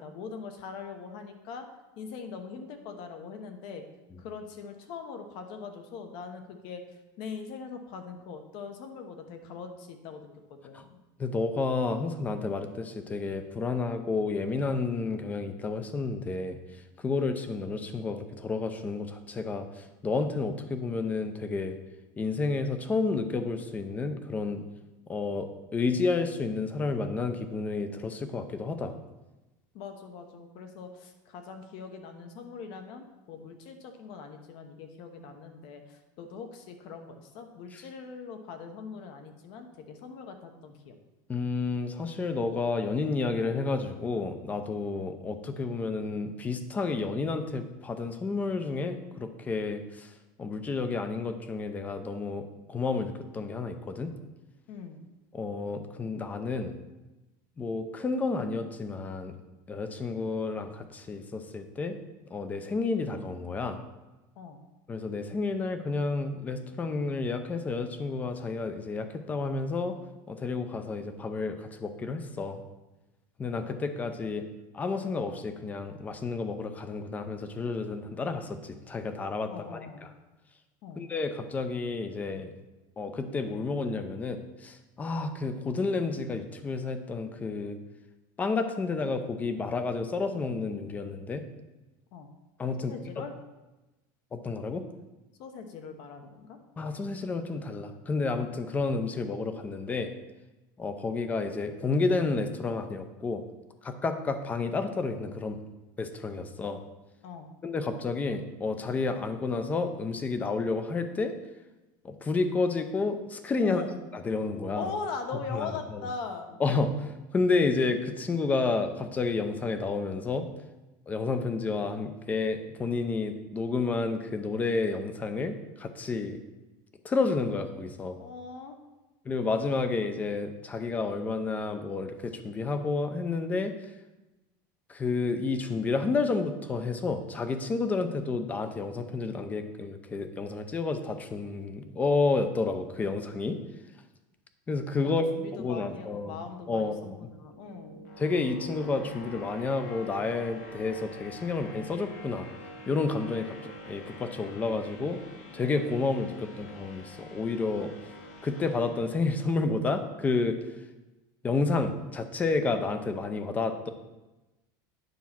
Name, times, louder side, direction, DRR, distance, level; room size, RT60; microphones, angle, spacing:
voice 1, 0.0-1.7 2.0-3.9 4.2-6.8 7.2-11.0 29.7-41.0 54.7-55.1 64.4-64.6 79.4-80.0 80.8-81.0 92.1-92.3 92.8-93.3 95.4-96.6 107.2-107.5 113.6-113.9 114.7-116.6 128.2-128.8 145.0-148.0, left 5 dB, 50° left, 6 dB, 1.0 m, -41 dB
voice 2, 11.2-16.6 17.0-21.8 22.2-24.6 25.1-25.5 25.7-28.9 41.3-50.1 50.4-54.1 55.3-56.7 57.6-59.3 59.7-62.0 62.3-63.8 64.9-69.9 70.3-72.6 73.4-74.4 74.7-79.8 81.0-82.5 83.0-87.8 88.4-91.4 92.6-92.9 94.3-94.9 96.8-100.1 100.8-103.4 103.8-105.6 106.0-106.8 107.6-111.3 112.0-113.8 114.1-114.9 115.5-115.7 116.6-120.5 121.1-126.4 127.0-128.2 129.2-133.7 134.9-143.6 144.7-145.3 145.6-146.4 146.7-147.3 148.2-152.5 152.9-155.2 155.5-157.9 158.4-160.6 161.4-163.9, left 3 dB, 15° left, 9 dB, 0.6 m, -30 dB
sound 1, 146.9-159.9, left 2 dB, 70° left, 1.4 m, -47 dB
9.4 x 4.2 x 5.9 m, 1.1 s
cardioid pair, 165°, 11 cm